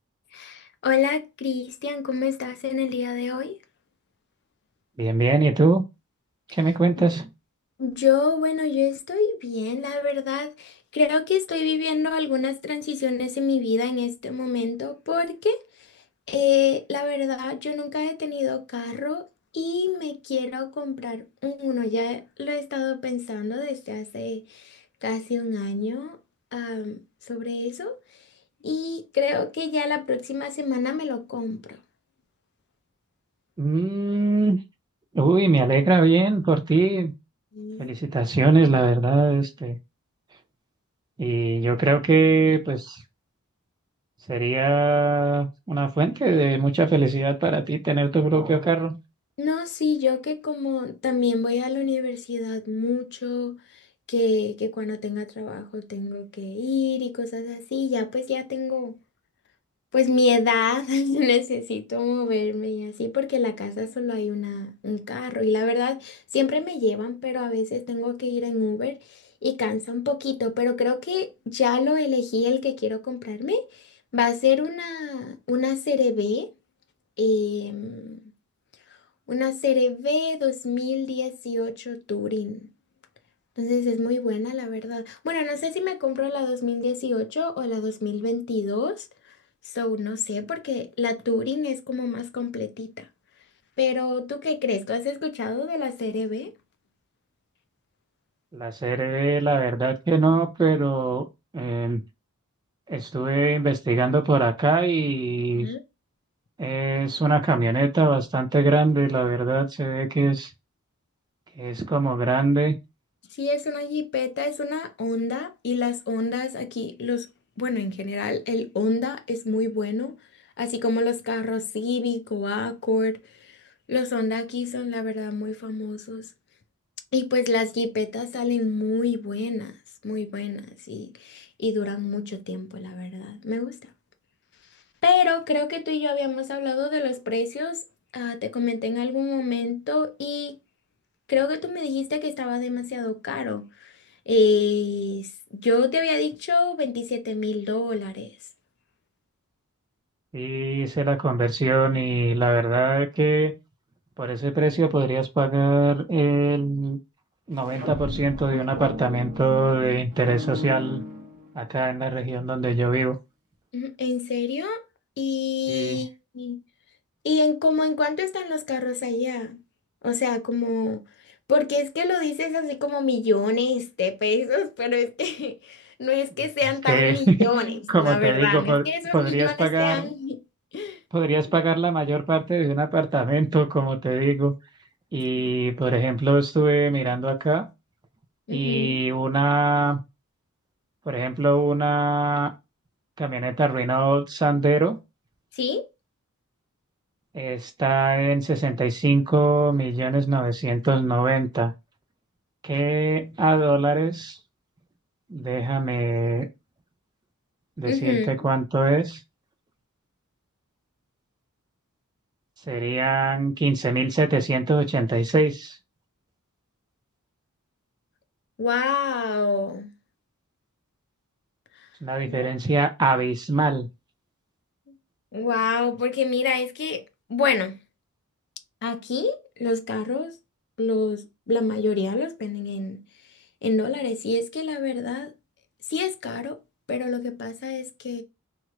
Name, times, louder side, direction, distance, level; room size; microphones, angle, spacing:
voice 1, 0.3-3.6 7.0-7.1 7.8-15.6 16.3-19.3 19.5-24.6 25.0-26.2 26.5-27.0 27.3-28.0 28.6-31.8 37.5-37.9 39.3-39.4 49.4-53.6 54.1-58.9 59.9-69.0 69.4-73.7 74.1-76.5 77.2-78.2 79.3-82.7 83.6-89.1 89.7-92.9 93.8-96.5 105.5-105.8 113.4-117.3 117.6-120.2 120.6-123.2 123.9-126.2 127.1-129.7 130.0-133.8 135.0-137.8 138.1-140.6 141.3-143.9 144.3-148.3 158.5-158.9 163.7-164.8 165.2-166.1 166.3-166.6 167.2-169.6 170.0-171.0 171.5-180.4 180.7-181.0 185.4-185.5 188.5-189.0 195.6-195.8 207.8-208.5 218.6-219.9 222.3-222.5 225.3-227.0 227.3-227.8 228.8-230.4 230.8-233.0 233.6-235.3 235.9-236.6 236.9-238.2, left 5 dB, 50° left, 0.4 m, -26 dB
voice 2, 5.0-5.8 6.5-7.3 33.6-34.6 35.1-37.1 37.8-39.8 41.2-43.0 44.3-49.0 98.5-101.3 101.5-102.0 102.9-105.7 106.6-110.5 111.6-112.8 150.3-153.6 154.2-157.0 157.5-161.0 161.5-163.2 165.7-166.0 176.9-178.8 179.1-180.1 181.1-184.5 185.1-187.7 188.5-190.0 191.1-192.5 193.2-195.0 197.3-201.7 202.6-204.4 205.3-206.5 207.8-209.2 212.7-215.8 222.0-223.9, right 3 dB, 20° right, 0.3 m, -22 dB
sound 1, 157.5-161.8, left 2 dB, 40° right, 0.7 m, -35 dB
3.0 x 2.4 x 2.9 m
head